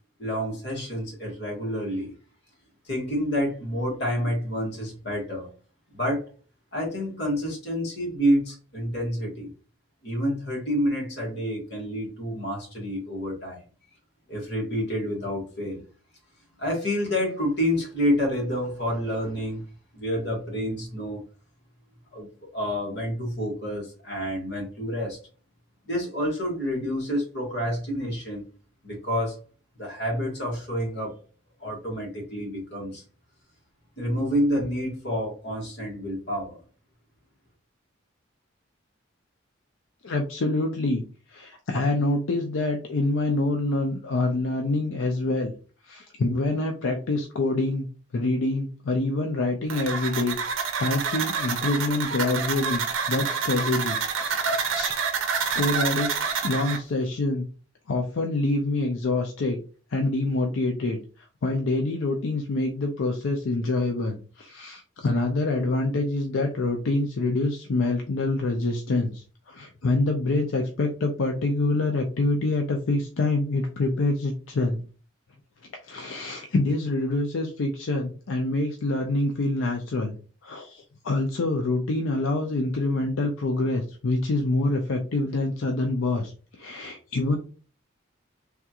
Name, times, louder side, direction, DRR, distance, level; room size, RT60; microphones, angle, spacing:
voice 1, 0.2-2.2 2.8-5.5 5.9-6.2 6.7-9.5 10.0-13.6 14.3-15.8 16.6-19.6 19.9-21.2 22.1-25.2 25.8-28.4 28.8-29.4 29.8-31.2 31.6-33.0 34.0-36.6, equal, 60° left, -2 dB, 1.5 m, -28 dB
voice 2, 40.0-45.5 45.8-47.9 48.1-50.4 50.8-54.9 55.5-56.1 56.4-57.4 57.9-59.6 59.9-74.8 75.8-80.2 80.4-87.4, left 2 dB, 80° left, 4 dB, 0.5 m, -26 dB
sound 1, 49.7-56.8, right 6 dB, 80° right, 0.6 m, -28 dB
3.4 x 2.4 x 2.8 m, 0.37 s
head